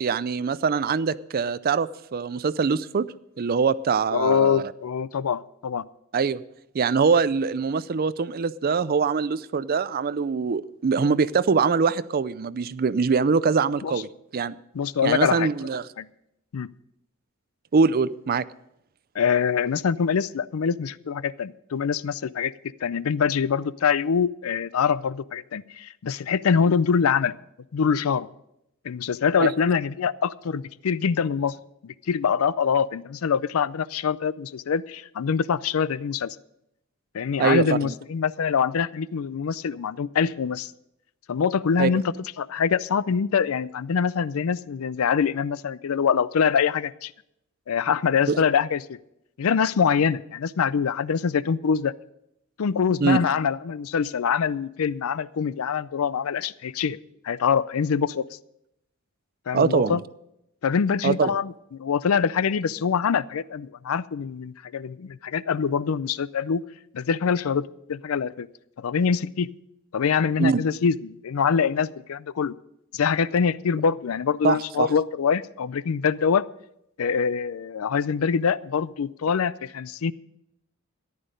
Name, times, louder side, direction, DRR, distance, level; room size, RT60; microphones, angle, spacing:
voice 1, 0.0-3.1 3.4-4.6 6.1-6.4 6.7-14.1 14.3-14.6 15.0-15.9 17.7-18.4 29.4-29.5 37.4-37.9 41.8-41.9 48.3-48.4 53.0-53.2 59.5-60.0 61.0-61.3 70.4-70.6 74.4-74.9, right 5 dB, 45° right, 16 dB, 0.4 m, -23 dB
voice 2, 4.1-5.8 13.8-13.9 14.7-15.5 16.0-16.1 16.5-16.7 19.2-22.5 22.8-27.3 27.7-28.3 28.8-31.6 31.8-36.4 37.1-40.7 41.3-47.1 47.7-49.0 49.4-51.9 52.6-57.0 57.2-58.2 59.5-60.0 60.6-61.5 61.8-66.6 66.9-68.5 68.8-69.5 69.9-72.6 72.9-76.4 77.0-80.1, left 6 dB, 85° left, 19 dB, 0.5 m, -24 dB
14.0 x 11.0 x 5.2 m, 0.81 s
head